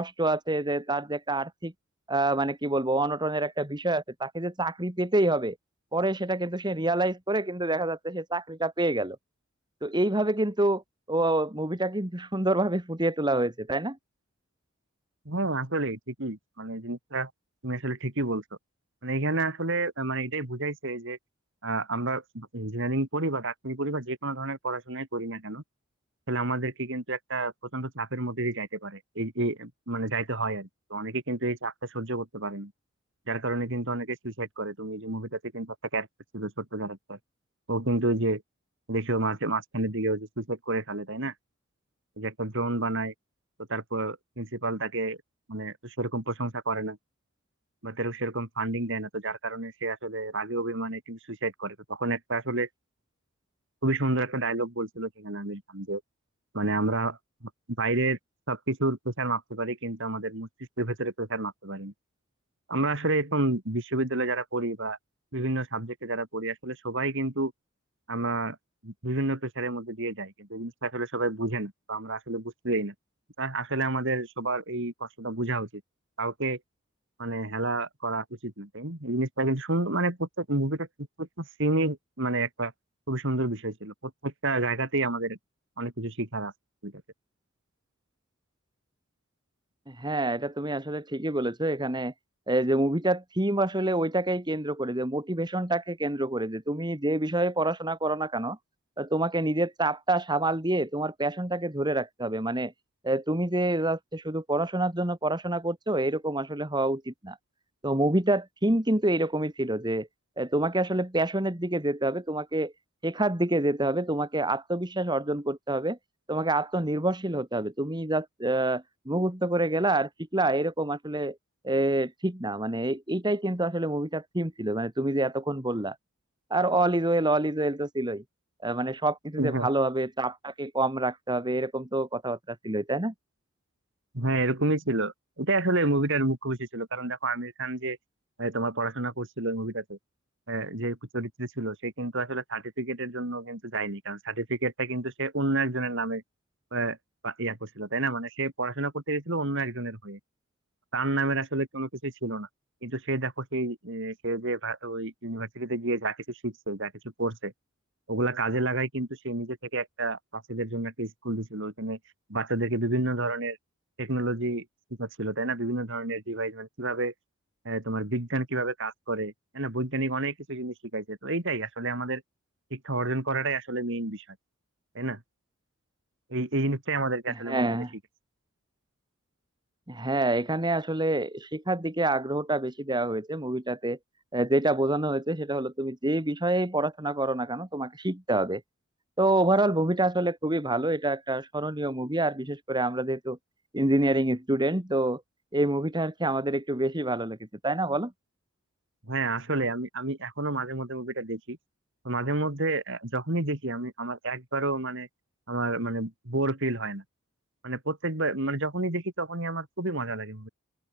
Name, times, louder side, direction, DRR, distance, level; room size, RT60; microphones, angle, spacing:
voice 1, 0.0-1.7 2.1-5.5 5.9-9.2 9.8-10.8 11.1-14.0 89.9-92.1 92.5-98.6 99.0-102.7 103.0-107.4 107.8-110.1 110.4-112.7 113.0-116.0 116.3-121.4 121.6-126.0 126.5-128.2 128.6-133.1 177.5-177.9 179.9-184.0 184.3-188.6 189.2-193.4 193.7-195.2 195.5-197.4 197.6-198.1, right 1 dB, 20° right, 2.2 m, -27 dB
voice 2, 15.3-17.3 17.6-18.4 19.0-21.2 21.6-25.6 26.3-32.7 33.3-36.1 36.3-37.2 37.7-38.4 38.9-41.3 42.2-43.1 43.7-45.2 45.5-47.0 47.8-52.7 53.8-56.0 56.5-57.5 57.8-58.2 58.5-60.5 60.8-61.9 62.7-65.0 65.3-67.5 68.1-68.6 68.8-72.9 73.4-75.8 76.2-76.6 77.2-80.9 81.2-82.7 83.1-85.4 85.8-86.5 86.8-86.9 129.4-129.7 134.1-138.0 138.4-140.0 140.5-146.2 146.7-147.0 147.2-150.2 150.9-152.5 152.8-156.9 157.2-157.5 158.1-162.0 162.3-163.6 164.0-164.7 165.0-167.1 167.7-172.2 172.7-174.2 175.0-175.2 176.3-177.7 199.1-201.6 202.0-205.1 205.5-207.0 207.6-210.5, right 2 dB, 60° right, 3.6 m, -30 dB
open air
head